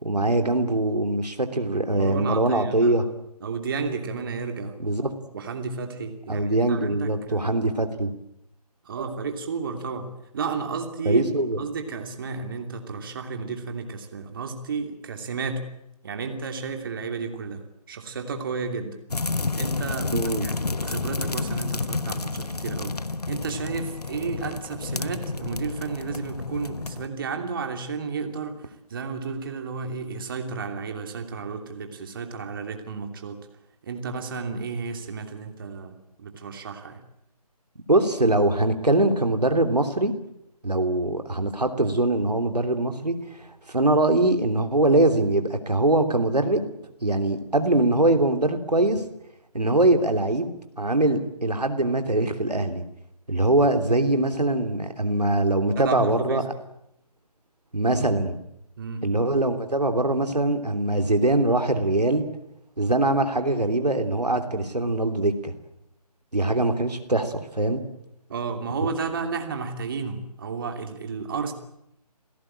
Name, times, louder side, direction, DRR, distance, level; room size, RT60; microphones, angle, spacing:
voice 1, 0.0-3.0 4.8-5.1 6.3-8.1 11.0-11.6 20.1-20.5 37.9-40.1 40.6-43.2 43.7-46.6 47.0-49.0 49.5-50.5 50.8-52.8 53.3-56.4 57.7-58.4 59.0-62.2 62.8-65.5 66.3-67.8, right 2 dB, 80° right, 6 dB, 3.1 m, -22 dB
voice 2, 2.0-3.1 3.4-4.8 5.3-7.5 8.8-11.3 11.6-15.7 16.0-17.6 17.9-19.0 19.5-22.9 23.3-33.4 33.8-37.0 55.8-56.5 57.8-57.9 58.8-59.0 68.3-71.5, right 5 dB, 35° right, 5 dB, 2.8 m, -32 dB
sound 1, 19.1-27.1, left 3 dB, 75° left, 1.3 m, -30 dB
28.0 x 17.5 x 8.8 m, 0.80 s
figure-of-eight pair, 150°, 20 cm